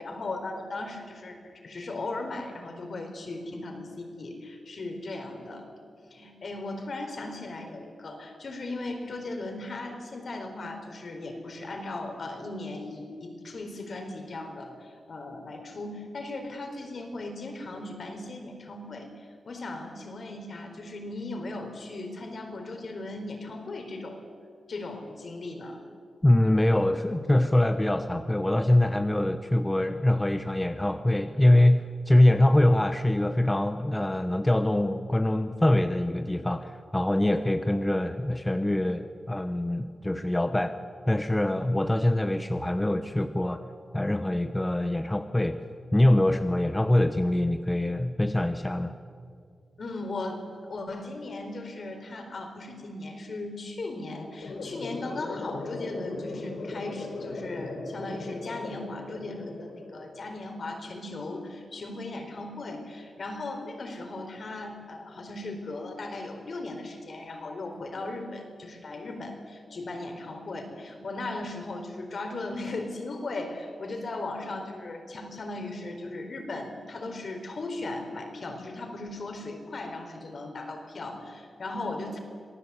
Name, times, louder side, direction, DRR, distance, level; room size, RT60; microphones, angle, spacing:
voice 1, 0.0-5.7 6.1-24.2 24.7-25.8 49.8-82.2, left 2 dB, 55° left, 4 dB, 4.3 m, -37 dB
voice 2, 26.2-40.8 41.1-43.6 43.9-45.6 45.9-48.9, left 1 dB, 10° left, 8 dB, 0.9 m, -24 dB
sound 1, 54.4-60.4, left 2 dB, 90° left, 4.2 m, -38 dB
26.5 x 18.5 x 8.4 m, 2.2 s
wide cardioid pair, 115°, 0 cm